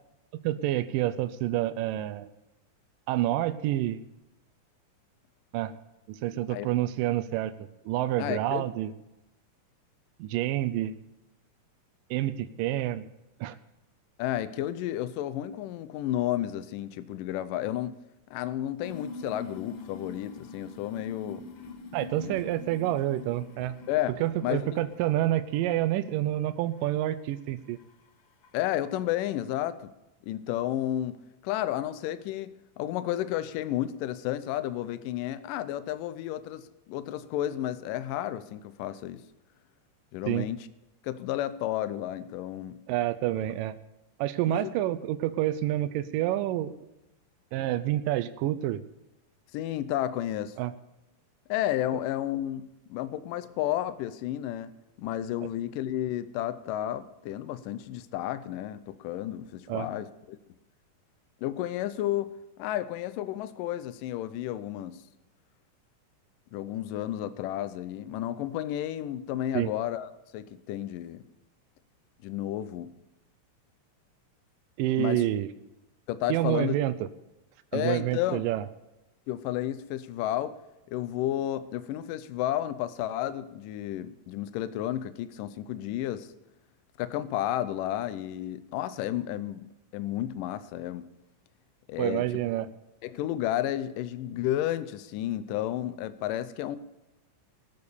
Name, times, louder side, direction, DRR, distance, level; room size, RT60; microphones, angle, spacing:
voice 1, 0.3-2.3 3.1-4.0 5.5-5.7 6.1-7.5 7.9-8.9 10.2-11.0 12.1-13.1 13.4-13.6 21.9-23.7 24.2-27.8 40.3-40.5 42.9-43.8 44.2-46.7 47.5-48.8 50.6-50.7 59.7-59.9 69.5-69.7 74.8-75.5 76.3-77.1 77.7-78.7 92.0-92.7, right 14 dB, 85° right, 12 dB, 2.3 m, -28 dB
voice 2, 8.2-8.7 14.2-18.0 18.3-21.5 22.2-22.4 23.9-24.8 28.5-29.9 30.3-36.6 36.9-39.2 40.1-40.7 41.0-42.8 44.5-44.7 49.5-50.6 51.5-54.7 55.0-60.4 61.4-62.3 62.6-65.0 66.5-71.2 72.2-72.9 75.0-75.2 76.1-76.7 77.7-78.4 79.3-80.6 80.9-86.3 87.0-89.7 89.9-91.1 91.9-92.2 93.0-96.8, left 12 dB, 80° left, 14 dB, 2.3 m, -32 dB
sound 1, 18.8-25.3 25.5-26.1 26.8-26.9 27.8-27.9 28.4-28.7, left 4 dB, 55° left, 1.8 m, -44 dB
20.0 x 6.7 x 6.9 m, 0.95 s
omnidirectional pair, 3.8 m